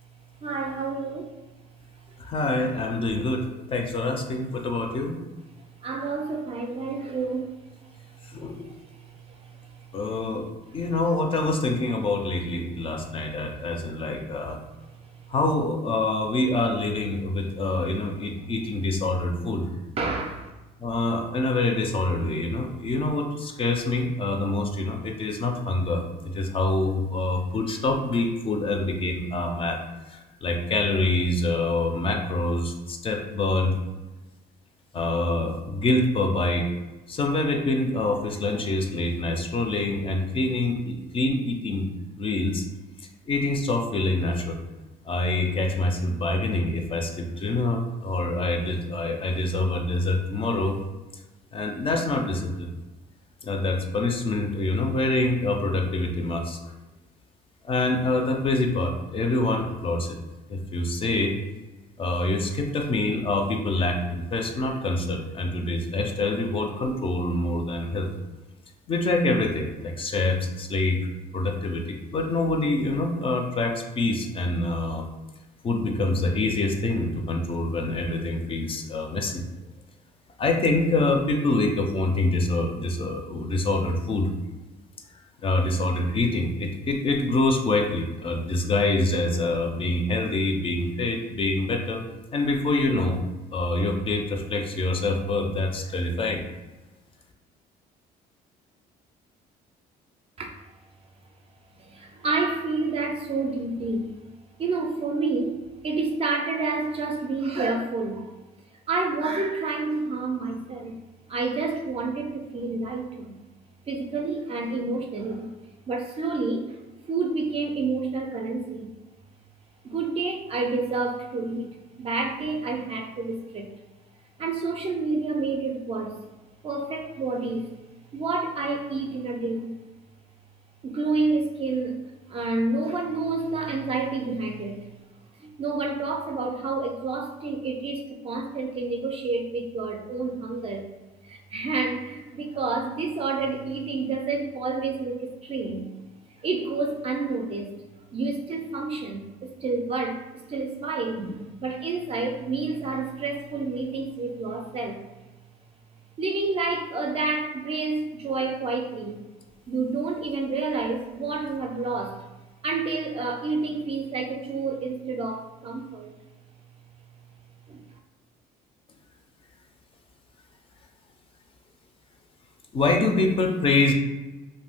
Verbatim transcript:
Hi, how are you? Hi, I'm doing good. Thanks for asking. What about you? I'm also fine, thank you. Uh, you know what I was thinking about lately, last night, uh, as in like uh, how uh, we are living with uh, you know eat, eating disordered food uh, in a very disordered way. You know, you know what scares me uh, the most. You know, it is not hunger. It is how uh, food stopped being food and became uh, math, like calories, uh, macros, step burned, uh, guilt per bite, somewhere between uh, office lunches, late night scrolling, and cleaning, clean eating reels, eating stopped feeling natural. I catch myself bargaining if I skip dinner or I, des- I, I deserve a dessert tomorrow, and that's not discipline. Uh, that's punishment, you know, wearing a productivity mask. And uh, the crazy part, everyone applauds it. If you say uh, you skipped a meal, uh, people lack interest, not concern. And today's lifestyle reward control more than health. We track everything like steps, sleep, productivity, but nobody, you know, uh, tracks peace. And uh, food becomes the easiest thing to control when everything feels uh, messy. I think uh, people wake up wanting disor- disor- disordered food, uh, disordered eating. It, it, it grows quietly, uh, disguised as uh, being healthy, being fit, being better, and before you know, uh, your plate reflects your self worth. That's terrifying. I feel that so deeply. You know, for me, it started as just being careful. I wasn't trying to harm myself. I just wanted to feel lighter, physically and emotionally. But slowly, food became emotional currency. Good day, I deserved to eat. Bad day, I had to restrict. And social media made it worse. Perfect bodies, what I eat in a day, glowing skin, and no one knows the anxiety behind it. No one talks about how exhausting it is to constantly negotiate with your own hunger. And because disordered eating doesn't always look extreme, it goes unnoticed. You still function, still work, still smile, but inside, meals are stressful meetings with yourself. Living like uh, that drains joy quietly. You don't even realize what you have lost until uh, eating feels like a chore instead of comfort. Why do people praise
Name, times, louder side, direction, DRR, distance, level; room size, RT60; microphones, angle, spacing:
voice 1, 0.4-1.3 1.9-2.2 5.8-10.2 10.7-10.8 12.9-13.0 14.8-15.3 20.0-20.5 100.4-100.6 101.8-104.1 104.6-108.3 108.9-111.0 111.3-113.3 113.9-115.5 115.9-116.8 117.1-118.9 119.8-121.7 122.0-123.7 124.4-126.2 126.6-127.8 128.1-129.7 130.8-132.0 132.3-135.0 135.4-140.9 141.2-145.9 146.4-147.7 148.1-155.0 156.2-159.2 159.7-162.3 162.6-166.1 167.7-167.8, right 3 dB, 35° right, 2 dB, 0.4 m, -29 dB
voice 2, 2.2-5.2 8.3-8.7 9.9-14.6 15.3-19.6 20.8-29.8 30.1-33.8 34.9-36.7 37.1-41.9 42.2-42.7 43.3-44.6 45.0-50.8 51.5-52.7 53.4-56.6 57.6-60.2 60.5-61.4 62.0-68.1 68.9-71.0 71.3-75.1 75.6-79.4 80.4-84.3 85.4-92.0 92.3-93.2 93.5-96.4 172.7-173.9, left 2 dB, 35° left, 4 dB, 0.4 m, -26 dB
2.5 x 2.3 x 3.4 m, 1.1 s
cardioid pair, 110°, 17 cm